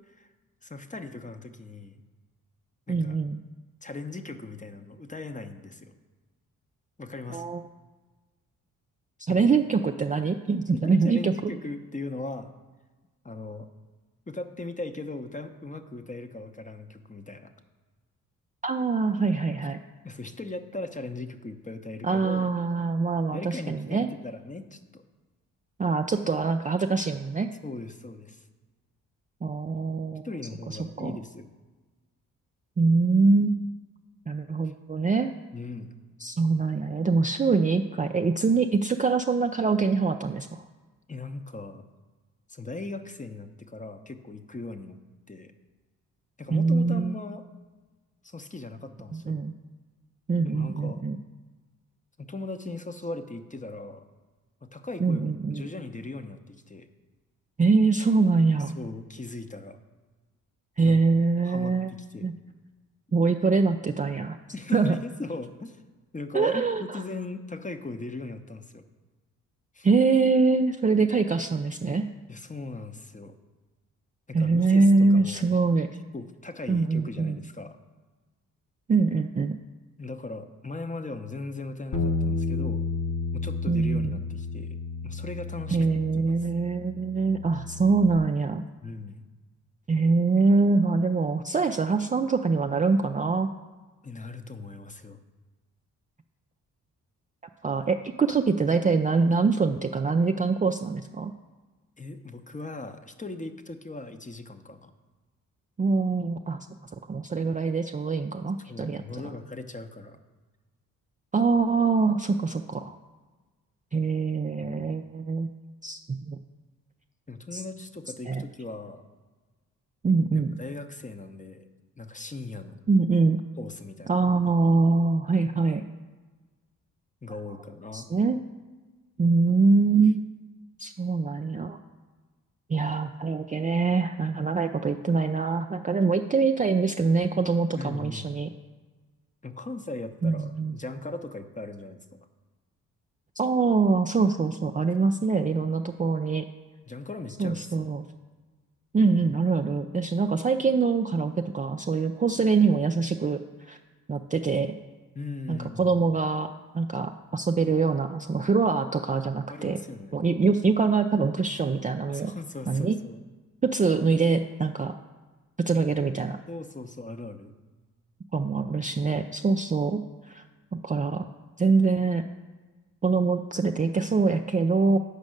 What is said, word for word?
そのふたりとかの時に、なうんか、んチャレンジ曲みたいなの歌えないんですよ。わかりまうん。す？ああ、チャレンジ曲って何？チャレンチャレンジジ曲。曲っていうのは、あの、歌ってみたいけど、歌う、うまく歌えるかわからん曲みたいな。ああ、はいはいはい。そう、一人やったらチャレンジ曲いっぱい歌えるけど、ああ、まあまあ、誰か確かにに聞いてたね。らね、ちょっと。ああ、ちょっとはなんか恥ずかしいもんね。そうです、そうです。ああ、一人のそっか方がそっか。いいですよ。うーん。なるほどね。うん。そうなんやね。でも週にいっかい、え、いつに、いつからそんなカラオケにハマったんですか？え、なんか、その大学生になってから結構行くようになって、なんかうーもともとあんん。ま、その好きじゃなかったんですよ。うん。うんうんでもなんか、うんうん。その友達に誘われて行ってたら、高いうんう声も徐々んに出るようになってきて、うん。ええ、そうなんや。そう気づいたら、へなんかハマってきえ。て、ボイトレなってたんや。そう。なんか割と突然高い声出るようになったんですよ。へえ、それで開花したんですね。いや、そうなんですよ。なんへかミセスとかえ、すもごい。結構高うんうい曲じゃないですんか。うん。うんうんだから前まではもう全然歌えなかったんですけど、もうちょっとうん。出るようになってきて、もうそれが楽しくなってます。へえ、あ、そうなんや。うん。へえ、まあでも、ストレス発散とかにはなるんかな。になると思いますよ。あ、え、行くときって大体何、何分っていうか何時間コースなんですか？え、僕は一人で行くときはいちじかんかんかな。もう、あ、そうかそうか、もうそれぐらいでちょうどいいんかな、一そう、人やったら。喉が枯れちゃうから。ああ、そっかそっか。へえ、そうでも友達とでかと行くときすね。は、うんうやっぱ大ん。学生なんで、なんか深夜のうんうん。コースみたいあなあ、はいはい。のが多いかな。ですね。うーん。そうなんや。いやー、カラオケね。なんか長いこと行ってないな。なんかでも行ってみたいんですけどね、子供とうんうかも一緒ん。に。でも関西やっうんうたら、ジん。ャンカラとかいっぱいあるんじゃないですか。ああ、そうそうそう、ありますね。いろんなところに。ジャンカラめっちゃあそうるっすよ。そう。うんうん、あるある。だし、なんか最近のカラオケとか、そういう子連れにも優しくなってて、うん。なんか子供がなんか遊べるような、そのフロアとかじゃなくありますよて、もうね。ゆゆ床が多分クッションみたいなもう、そうそうそうそ何う。靴脱いで、なんか、くつろげるみたいなそうそうそう、あるある。とかもあるしね。そうそう。だから、全然子供連れて行けそうやけど、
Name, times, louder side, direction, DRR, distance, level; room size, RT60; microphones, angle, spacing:
voice 1, 0.6-2.0 2.9-3.2 3.8-5.9 7.0-7.5 9.3-9.5 10.7-12.5 13.2-13.7 14.3-17.5 20.0-22.5 23.3-25.0 27.6-28.5 30.2-31.5 35.5-35.9 41.1-41.8 42.5-45.0 45.3-45.5 46.4-47.4 48.2-49.4 50.4-51.0 52.2-54.1 54.6-56.9 58.7-59.8 60.8-61.0 61.4-62.3 64.5-65.8 66.1-68.9 69.7-69.9 72.3-73.4 74.3-75.5 76.1-77.8 80.0-82.8 83.3-86.2 88.8-89.2 94.0-95.2 102.0-104.9 108.7-110.2 114.6-114.8 117.3-119.0 120.3-121.7 122.0-122.8 123.6-124.3 127.2-128.1 137.8-138.3 139.4-142.0 146.9-147.9 155.1-156.0 159.5-160.2 162.1-163.2 166.5-167.5, left 2 dB, 20° left, 8 dB, 0.9 m, -39 dB
voice 2, 2.9-3.4 7.3-7.6 9.2-11.5 18.6-19.8 22.0-24.1 25.8-27.5 29.4-30.2 30.7-31.2 32.8-33.7 34.3-35.3 36.2-40.6 46.5-47.2 49.1-49.5 50.3-51.2 55.0-55.7 57.6-58.7 60.8-61.9 62.2-62.3 63.1-64.4 64.7-65.0 66.3-67.0 69.8-72.1 74.3-75.9 76.7-77.4 78.9-79.6 83.7-84.2 85.7-88.6 89.9-93.5 97.6-101.3 105.8-106.6 107.1-109.0 111.3-112.9 113.9-115.5 115.8-116.4 117.5-117.6 118.3-118.4 120.0-120.5 122.9-123.4 124.1-125.8 127.9-128.4 129.2-130.4 130.8-131.8 132.7-138.5 140.2-140.8 143.4-146.5 147.4-148.0 148.9-153.4 153.7-153.8 154.1-154.7 155.5-156.5 156.7-159.8 160.1-162.3 162.7-163.0 163.6-165.0 165.7-166.4 168.3-170.4 170.7-171.3 171.6-172.2 173.0-175.0, right 4 dB, 20° right, 5 dB, 0.4 m, -24 dB
Bass guitar, 81.9-88.2, left 4 dB, 40° left, 1.2 m, -32 dB
8.2 x 5.2 x 6.5 m, 1.3 s
hypercardioid pair, 45°, 40 cm